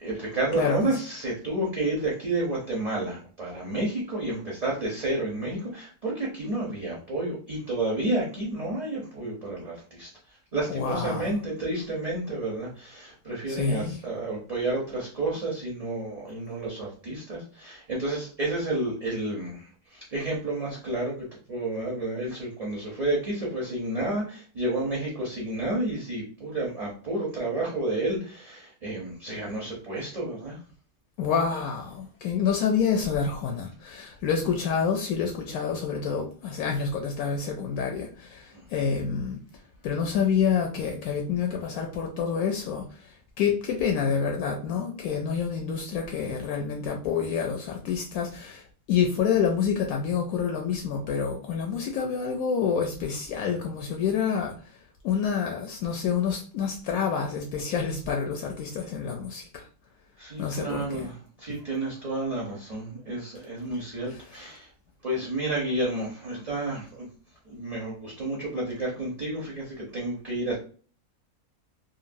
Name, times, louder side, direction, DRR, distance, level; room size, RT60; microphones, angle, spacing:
voice 1, 0.0-10.1 10.5-30.6 38.5-38.6 60.2-64.7 65.0-67.1 67.5-70.5, right 2 dB, 35° right, -5 dB, 0.7 m, -30 dB
voice 2, 0.6-0.9 10.7-11.3 13.5-14.0 31.2-39.4 39.8-48.6 48.9-54.5 55.0-59.7 60.4-61.1 64.1-64.3, left 6 dB, 80° left, 2 dB, 1.0 m, -28 dB
2.9 x 2.5 x 2.5 m, 0.41 s
omnidirectional pair, 1.5 m